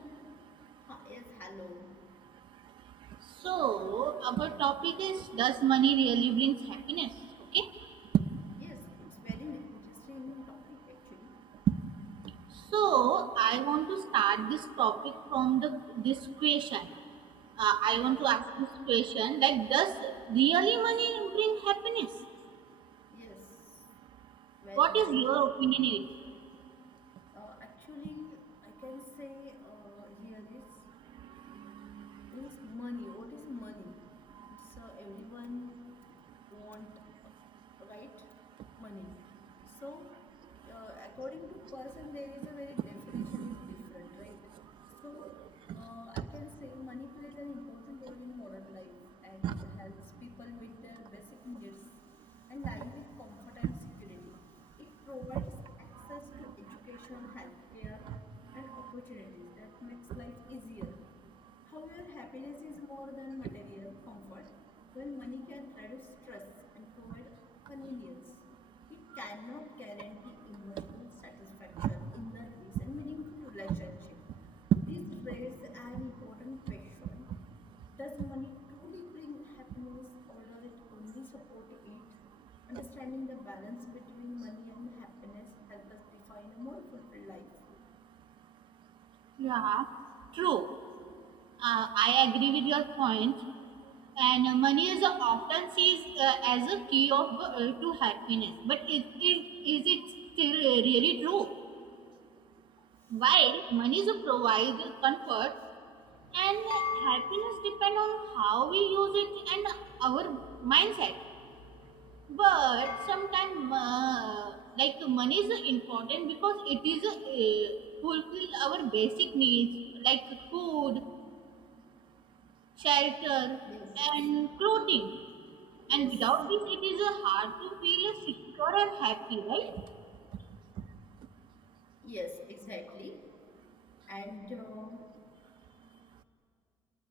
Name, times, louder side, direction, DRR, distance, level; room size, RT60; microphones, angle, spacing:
voice 1, 0.9-2.1 8.6-11.4 17.9-18.2 23.1-23.9 24.6-25.3 27.3-30.8 32.3-34.1 34.5-35.8 36.5-37.3 37.8-38.3 38.8-39.3 39.7-40.2 40.6-44.5 45.0-45.3 45.7-51.9 52.5-54.5 54.8-58.1 58.5-61.1 61.7-64.6 64.9-67.4 67.7-68.3 68.9-74.2 74.9-77.3 77.9-82.2 82.7-87.6 103.1-103.2 106.3-106.4 121.7-122.1 122.4-122.5 123.7-124.0 125.7-126.3 127.8-128.4 130.4-130.7 132.0-133.3 134.1-135.1 135.9-136.0, left 2 dB, 20° left, 4 dB, 1.8 m, -47 dB
voice 2, 3.4-7.1 7.5-7.7 12.7-16.9 17.6-22.1 24.8-26.0 32.0-32.1 43.1-43.6 45.2-45.3 49.4-49.6 58.1-58.2 58.7-58.8 71.8-71.9 73.7-73.8 75.9-76.0 89.4-89.9 90.3-90.7 91.6-93.3 94.2-100.0 100.4-101.5 103.1-105.5 106.3-111.2 112.3-117.7 118.0-119.7 120.0-120.2 120.5-121.0 122.8-123.6 124.0-125.1 125.9-128.1 128.6-129.7, right 10 dB, 55° right, 9 dB, 0.9 m, -29 dB
sound 1, 106.1-114.6, left 6 dB, 65° left, 4.6 m, -42 dB
29.0 x 19.0 x 9.7 m, 2.6 s
cardioid pair, 180°, 10 cm